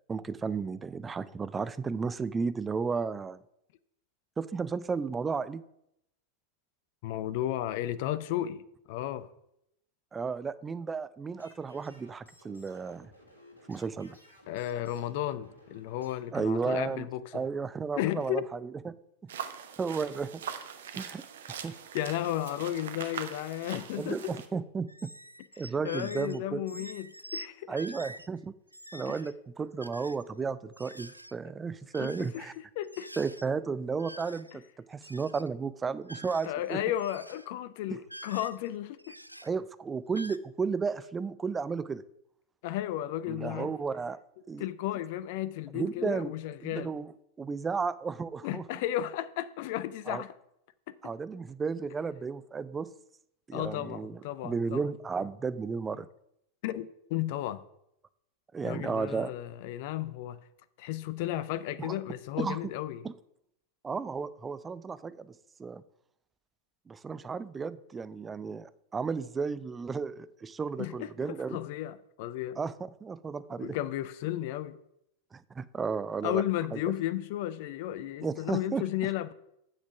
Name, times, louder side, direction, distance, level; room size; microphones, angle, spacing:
voice 1, 0.1-3.4 4.4-5.6 10.1-13.1 13.7-14.2 16.3-17.1 17.3-18.9 19.8-20.4 21.0-21.2 21.6-21.7 23.9-25.1 25.6-26.6 27.7-28.5 28.9-32.5 33.2-34.6 34.9-36.8 37.9-38.0 39.4-42.0 43.3-44.2 44.5-44.7 45.7-46.3 46.6-47.1 47.4-48.6 50.1-50.2 51.0-52.9 53.5-56.1 58.5-59.3 61.8-62.0 62.4-62.6 63.0-63.1 63.8-65.3 65.6-65.8 66.9-71.6 72.6-72.7 73.0-73.8 75.3-76.4 76.7-76.8 78.2-78.8, right 5 dB, 15° right, 0.4 m, -33 dB
voice 2, 7.0-8.6 8.9-9.3 14.5-17.4 18.0-18.4 21.9-24.2 25.8-27.8 29.1-29.2 32.0-32.5 32.8-33.1 34.5-34.6 36.4-39.2 42.6-43.8 44.6-46.9 48.4-50.3 50.9-51.0 53.5-54.9 56.6-57.6 58.6-60.4 60.8-63.0 70.8-72.6 73.6-74.8 76.2-79.3, left 13 dB, 50° left, 0.4 m, -34 dB
sound 1, 11.3-16.2, left 1 dB, 80° left, 2.4 m, -58 dB
sound 2, 19.3-24.5, right 8 dB, 60° right, 0.8 m, -42 dB
sound 3, 24.9-26.4 26.7-27.5 27.7-28.3 28.7-29.3 29.8-30.2 30.7-31.3 31.9-32.6 32.8-33.5 34.0-34.7 34.9-35.5 36.0-36.7 37.0-37.5 38.1-38.7 39.0-39.5 40.1-40.4, right 1 dB, 90° right, 0.3 m, -46 dB
7.4 x 6.6 x 5.9 m
figure-of-eight pair, 90°, 0 cm